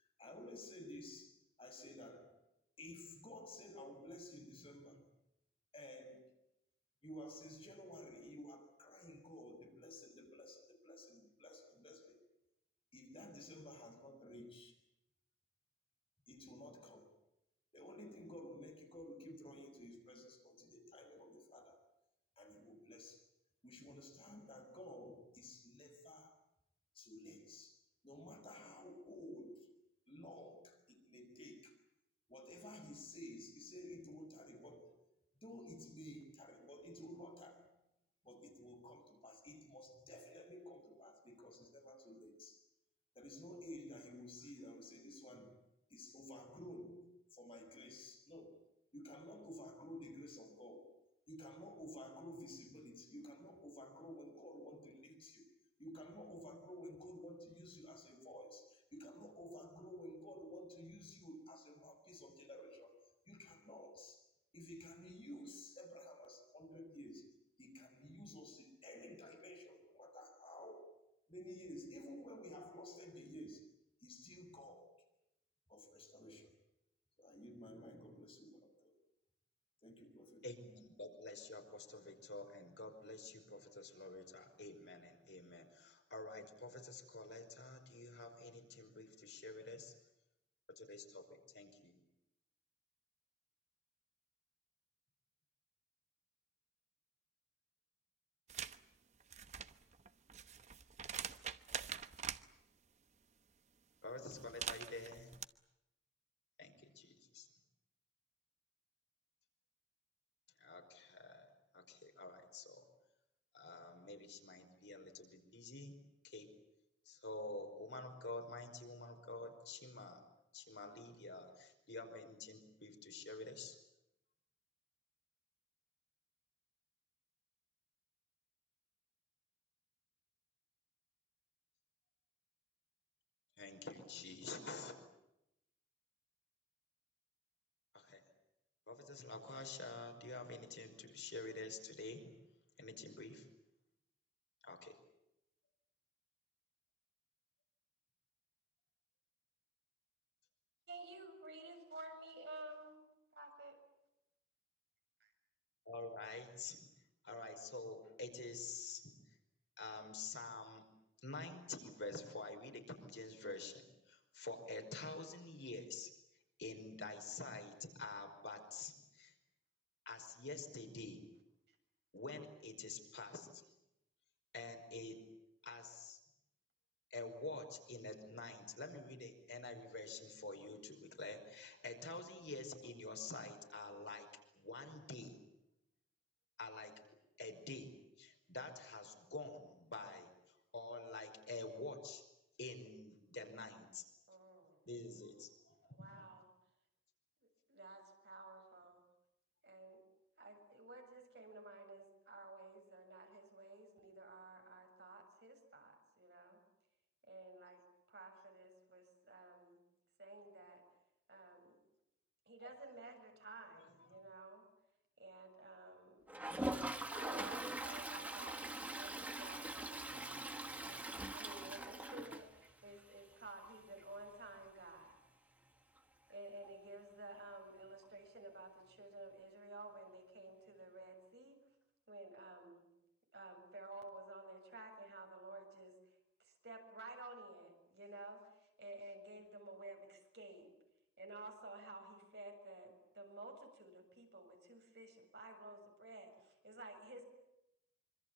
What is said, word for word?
I always say this, I say that if God said, I will bless you in December, and you are since January, you are crying, God, the blessing, the blessing, the blessing, the blessing, the blessing. If that December has not reached, it will not come. The only thing God will make you, God will keep drawing you to his presence until the timing of the Father, and he will bless you. We should understand that God is never too late. No matter how old, long it may take, whatever he says, he said it will tarry, but though it may tarry, but it will not tarry, but it will come to pass. It must definitely come to pass because it's never too late. There is no age that he will see that will say this one is overgrown for my grace. No, you cannot overgrow the grace of God. You cannot overgrow visibility. You cannot overgrow when God wants to lift you. You cannot overgrow when God wants to use you as a voice. You cannot overgrow when God wants to use you as a mouthpiece of generation. You cannot. If he can use Abraham as one hundred years, he can use us in any dimension, no matter how many years. Even when we have lost the years, he's still God of restoration. So I yield my mind. God bless you, God. Thank you, Prophet. Amen. God bless you, Apostle Victor, and God bless you, Prophetess Loretta. Amen and amen. All right, Prophetess Coletta, do you have anything brief to share with us for today's topic? Thank you. Prophetess Coletta, are you there? Thank you, Jesus. Okay, okay, all right. So uh, maybe she might be a little bit busy. Okay, so woman of God, mighty woman of God, Chima, Chima Lydia, do you have anything brief to share with us? Thank you, Jesus. Okay. Prophetess Lakwasha, do you have anything to share with us today? Anything brief? Okay. Can you read it for me, um, Prophet? All right. All right. So it is um, Psalm ninety, verse four. I read the King James Version. For a thousand years in thy sight are but as yesterday when it is past, and it as a watch in a night. Let me read the N I V version for you to be clear. A thousand years in your sight are like one day, are like a day that has gone by, or like a watch in the night. Oh. This is it. Wow. That's powerful. And I, what just came to mind is our ways are not his ways, neither are our thoughts his thoughts, you know. And like Prophetess was um, saying that um, he doesn't measure time, you know. And um, is, is called, he's an on-time God. And, and it gives the um, illustration about the children of Israel when they came to the Red Sea, when um, um, Pharaoh was on their track, and how the Lord just stepped right on in, you know, and, and gave them a way of escape. And also how he fed the, the multitude of people with two fish and five loaves of bread. It's like his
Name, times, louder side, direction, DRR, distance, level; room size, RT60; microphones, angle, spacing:
voice 1, 0.2-2.3 2.8-5.0 5.7-6.3 7.0-12.2 12.9-14.8 16.3-17.1 17.7-21.8 22.4-23.3 23.6-26.3 26.9-29.7 30.1-31.8 32.3-34.9 35.4-37.7 38.2-42.6 43.1-45.6 45.9-48.5 48.9-50.9 51.3-55.4 55.8-62.9 63.2-64.3 64.5-67.3 67.6-71.0 71.3-73.7 74.0-74.9 75.7-76.5 77.2-78.9 79.8-80.4, left 1 dB, 30° left, 4 dB, 6.7 m, -54 dB
voice 2, 80.4-89.9 90.7-92.0 104.0-105.3 106.6-107.5 110.6-112.9 113.5-115.9 116.2-116.5 117.1-120.2 120.5-123.8 133.6-135.0 137.9-138.2 138.9-142.3 142.8-143.5 144.6-145.0 155.9-156.8 157.2-159.1 159.8-160.9 161.2-166.1 166.6-169.3 170.1-171.3 172.1-173.6 174.5-175.2 175.6-176.2 177.1-184.3 184.5-185.4 186.6-186.9 187.4-192.2 192.6-194.1 194.9-196.2 212.6-212.7 213.7-214.2, left 3 dB, 85° left, 5 dB, 5.5 m, -49 dB
sound 1, 98.5-98.8 99.2-102.4 104.3-105.4, right 8 dB, 40° right, 1.0 m, -45 dB
voice 3, 150.9-153.1 153.3-153.8 155.2-155.3 194.3-194.8 195.9-196.5 197.4-199.0 199.6-200.0 200.4-206.6 207.3-207.8 208.1-209.8 210.2-210.8 211.3-211.8 212.5-214.6 215.2-216.3 217.1-221.0 221.3-225.2 226.3-231.6 232.1-232.9 233.3-236.0 236.6-240.7 241.2-247.2, right 2 dB, 70° right, 4 dB, 7.3 m, -53 dB
Toilet flush, 216.3-223.0 223.3-223.4 223.6-223.7 224.0-224.1 226.6-226.7 228.0-228.1, right 1 dB, 10° right, 1.5 m, -43 dB
25.5 x 25.5 x 8.8 m, 0.83 s
head